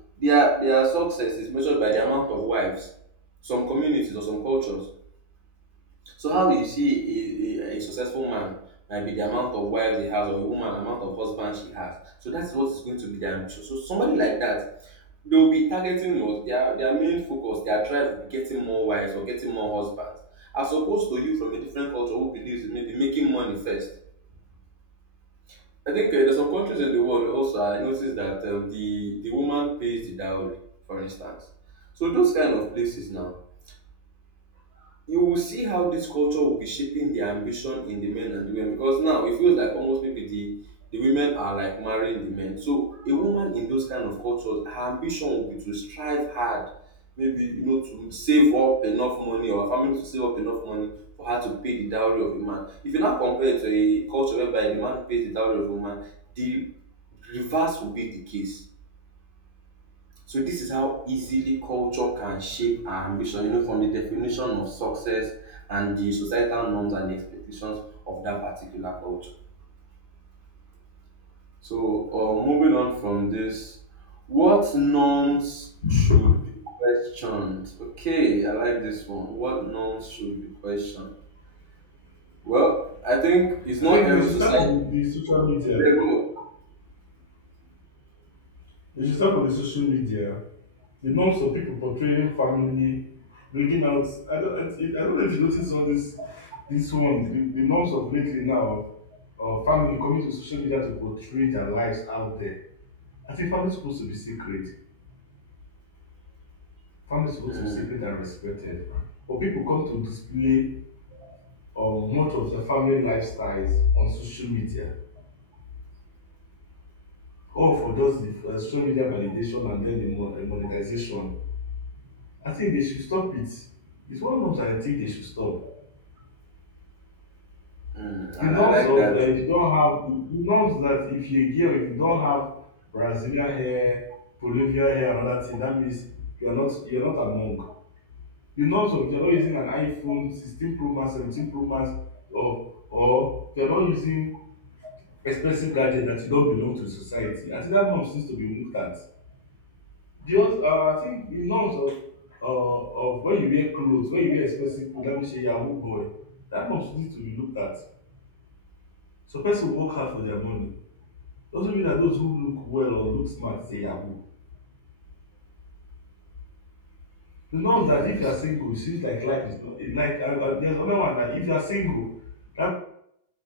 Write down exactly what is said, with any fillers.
Their their success is measured by the amount of wives. Some communities or some cultures. So how you see a, a, a successful man might be the amount of wives he has, or a woman, the amount of husbands she has. So that's what is going to be their ambition. So somebody like that, they'll be targeting what their their main focus, their drive will be getting more wives or getting more husbands. As opposed to you from a different culture who believes in maybe making money first. I think uh, there's some countries in the world also I noticed that um, the the woman pays the dowry, for instance. So those kind of places now, you will see how this culture will be shaping the ambition in the men and the women, because now it feels like almost maybe the the women are like marrying the men. So a woman in those kind of cultures, her ambition will be to strive hard, maybe you know to save up enough money, or her family to save up enough money for her to pay the dowry of a man. If you now compare it to a culture whereby the man pays the dowry of a woman, the reverse will be the case. So this is how easily culture can shape our ambition, you know, from the definition of success and the societal norms and expectations of that particular culture. So, uh, moving on from this, what norms should be questioned? Okay, I like this one. What norms should be questioned? Well, I think it's I not think they every should start society. from the social media. They go, They should start from the social media. The norms of people portraying family, bringing out. I don't. I, I don't know if you notice all this. This one, the, the norms of lately now, of family coming to social media to portray their lives out there. I think family is supposed to be secret. Family is supposed to be mm, secret and respected. But people come to display um, much of their family lifestyles on social media. All for just the uh, social media validation and then the, mon- the monetization. I think they should stop it. It's one norms I think they should stop. mm, The and I norms like of uh, that. you don't have the norms that if you're a girl, if you don't have Brazilian hair, Peruvian hair, and other thing, that means you're not you're not among. The norms of if you're not using an iPhone sixteen Pro Max, seventeen Pro Max, or or if you're not using expensive gadget that you don't belong to society. I think that norm needs to be looked at. Just uh, I think the norms of uh, of when you wear clothes, when you wear expensive clothes, let me say Yahoo boy, that norms needs to be looked at. So person work hard for their money. Doesn't mean that those who look well or look smart say Yahoo. The norms that if you are single, it seems like life is not like uh, uh, there's another one that if you are single, that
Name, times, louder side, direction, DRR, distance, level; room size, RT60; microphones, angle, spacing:
voice 1, 0.2-2.9 3.4-4.8 6.2-8.5 8.9-11.9 12.2-14.6 15.2-20.1 20.5-23.9 25.9-30.5 30.9-31.4 32.0-33.3 35.1-40.5 40.9-46.6 47.2-50.9 51.2-56.0 56.4-56.7 57.2-58.6 60.3-67.8 68.1-69.2 71.7-73.8 74.3-76.3 76.8-80.4 80.6-81.1 82.4-84.7 85.8-86.3 107.5-107.9 127.9-129.1 167.8-168.2, right 2 dB, 50° right, -1 dB, 0.5 m, -25 dB
voice 2, 75.8-76.2 83.8-85.8 88.9-90.4 91.0-93.1 93.5-98.8 99.4-102.5 103.2-104.7 107.1-109.0 109.3-110.7 111.8-114.9 117.5-121.3 122.4-123.6 124.1-125.6 128.4-132.5 132.9-134.0 134.4-137.7 138.6-142.0 142.3-142.6 142.9-144.3 145.2-148.9 150.2-152.0 152.4-156.1 156.5-157.7 159.3-160.7 161.5-164.2 167.5-172.1 172.5-172.7, left 3 dB, 65° left, -2 dB, 0.6 m, -25 dB
2.3 x 2.2 x 2.6 m, 0.67 s
figure-of-eight pair, 90°, 0 cm